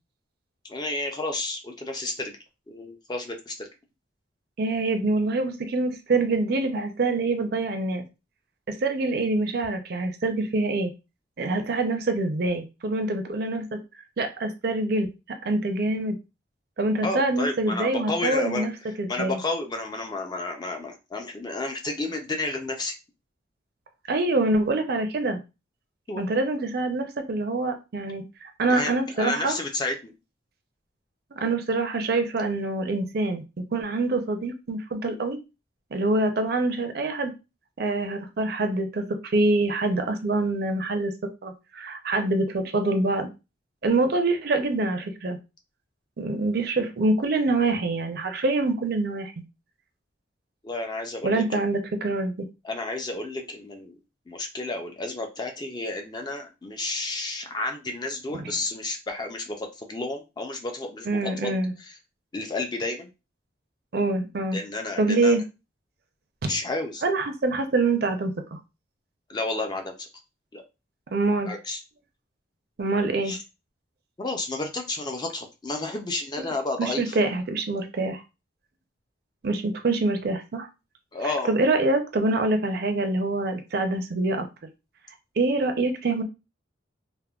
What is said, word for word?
انا يعني خلاص قلت لنفسي استرجل. خلاص بقيت مسترجل. يا يا ابني والله بص، كلمة استرجل دي اللي بحسها اللي هي بتضيع الناس. استرجل ايه؟ دي مشاعرك يعني، استرجل فيها ايه؟ هتساعد نفسك ازاي طول ما انت بتقول لنفسك لا استرجل، لا انت جامد؟ طب انت اه هتساعد طيب، نفسك ما انا ازاي بقاوي وهتطور ما من انا نفسك ما انا ازاي؟ بقاوي ما انا ما انا ما انا ما انا ما انا مح- أنا محتاج ايه من الدنيا غير نفسي؟ ايوه انا بقولك على كده. ما انت لازم تساعد نفسك اللي هو يعني. انا ما هي انا انا نفسي بصراحة، بتساعدني. انا بصراحة شايفة انه الانسان يكون عنده صديق مفضل قوي، اللي هو طبعا مش اي حد. آه، هتختار حد تثق فيه، حد اصلا محل الثقة، حد بتفضفضوا لبعض. الموضوع بيفرق جدا على فكرة. م- بيفرق من كل النواحي، يعني حرفيا من كل النواحي. والله انا عايز اقول ولا انت لك عندك فكرة ولا دي؟ انا عايز اقول لك ان المشكله او الازمه بتاعتي هي ان انا مش عندي الناس دول، بس مش بح... مش بفضفض لهم، او مش بطف... مش بفضفض امم. اللي في قلبي دايما. قول اه. لان انا طب لان انا ليه؟ مش عاوز. انا حاسة حاسة ان انت عدم ثقة. لا والله ما عدم ثقه، لا امال؟ بالعكس. امال ايه؟ خلاص ما برتاحش وانا بفضفض، ما بحبش ان انا ابقى مش ضعيف. مرتاح، متبقاش مرتاح، مش متكونش مرتاح صح؟ طب اه. ايه رأيك؟ طب انا هقولك على حاجة اللي هو تساعد نفسك بيها اكتر. ايه رأيك تعمل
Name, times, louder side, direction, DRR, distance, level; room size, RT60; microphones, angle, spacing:
voice 1, 0.7-2.4 2.7-3.7 17.0-22.9 26.1-26.3 28.7-30.1 50.6-51.4 52.6-54.0 54.3-61.9 62.3-63.1 64.5-65.4 66.4-67.0 69.3-70.1 70.5-70.6 71.5-71.8 73.2-73.4 74.2-77.2 81.1-81.5, left 2 dB, 20° left, 4 dB, 0.4 m, -31 dB
voice 2, 4.6-8.0 8.7-10.9 11.4-13.8 14.2-15.1 15.4-16.2 16.8-18.7 19.0-19.4 24.1-25.4 26.2-29.6 31.3-33.4 33.7-35.4 35.9-37.3 37.8-41.1 41.4-43.3 43.8-45.4 46.2-49.3 51.2-52.5 58.3-58.5 61.1-61.7 63.9-64.6 65.0-65.4 67.0-68.6 71.1-71.5 72.8-73.3 76.8-78.2 79.4-80.7 81.5-84.5 85.4-86.2, right 2 dB, 50° right, 6 dB, 0.4 m, -25 dB
3.5 x 2.1 x 2.2 m, 0.27 s
head